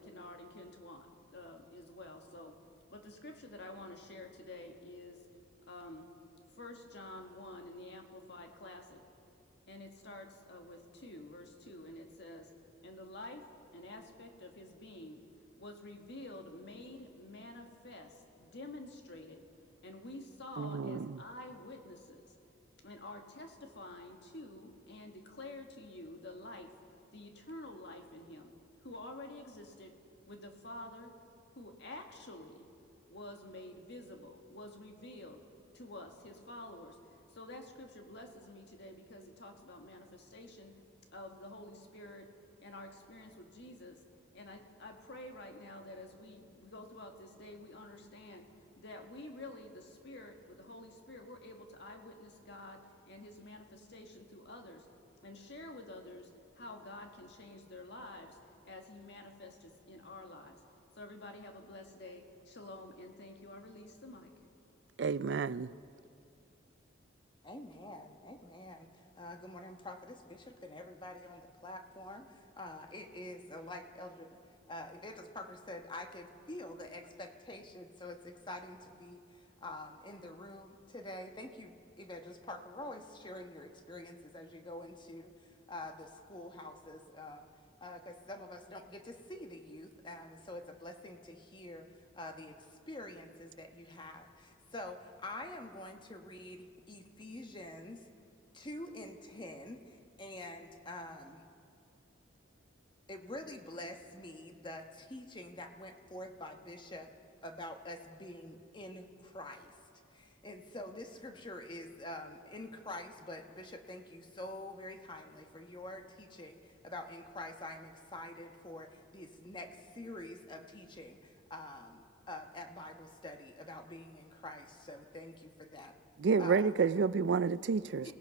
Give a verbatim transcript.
already kin to one uh, as well. So, but the scripture that I want to share today is um, First John one in the Amplified Classic, and it starts uh, with two, verse two, and it says, "And the life and aspect of his being was revealed, made manifest, demonstrated, and we saw as eyewitnesses, and are testifying to and declare to you the life, the eternal life in him, who already existed with the Father, who actually was made visible, was revealed to us, his followers." So that scripture blesses me today because it talks about manifestation of the Holy Spirit and our experience with Jesus. And I, I pray right now that as we, we go throughout this day, we understand that we really, the Spirit, with the Holy Spirit, we're able to eyewitness God and his manifestation through others and share with others how God can change their lives as he manifests in our lives. So everybody have a blessed day. Shalom and thank you. I release the mic. Amen. Amen. Amen. Uh, good morning, Prophetess Bishop, and everybody on the platform. Uh, it is uh, like Elder uh, Evangelist Parker said, I could feel the expectation, so it's exciting to be um, in the room today. Thank you, Evangelist Parker, for always sharing your experiences as you go into uh, the schoolhouses, because uh, uh, some of us don't get to see the youth, and so it's a blessing to hear uh, the experiences that you have. So I am going to read Ephesians two and ten, and um, it really blessed me, the teaching that went forth by Bishop about us being in Christ. And so this scripture is um, in Christ, but Bishop, thank you so very kindly for your teaching about in Christ. I am excited for this next series of teaching um, uh, at Bible study about being in Christ. So thank you for that. Get ready, because um, you'll be one of the teachers.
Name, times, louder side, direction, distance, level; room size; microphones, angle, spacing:
voice 1, 0.0-2.6 2.9-5.2 5.7-6.1 6.6-9.0 9.7-12.5 12.8-13.4 13.7-15.2 15.6-19.4 19.8-22.3 22.8-26.7 27.1-28.5 28.8-29.9 30.3-31.1 31.5-32.7 33.1-35.4 35.7-40.7 41.1-42.3 42.6-44.0 44.3-48.5 48.8-54.9 55.2-60.6 61.0-64.3, left 1 dB, 60° left, 1.8 m, -49 dB
voice 2, 20.6-21.2 65.0-65.7 126.2-128.1, right 5 dB, 60° right, 0.4 m, -30 dB
voice 3, 67.4-68.9 69.2-74.4 74.7-87.5 87.8-91.9 92.1-98.1 98.5-101.4 103.1-107.1 107.4-109.7 110.1-125.9 126.4-126.7 128.0-128.1, left 1 dB, 25° left, 1.2 m, -47 dB
28.5 x 17.5 x 5.4 m
head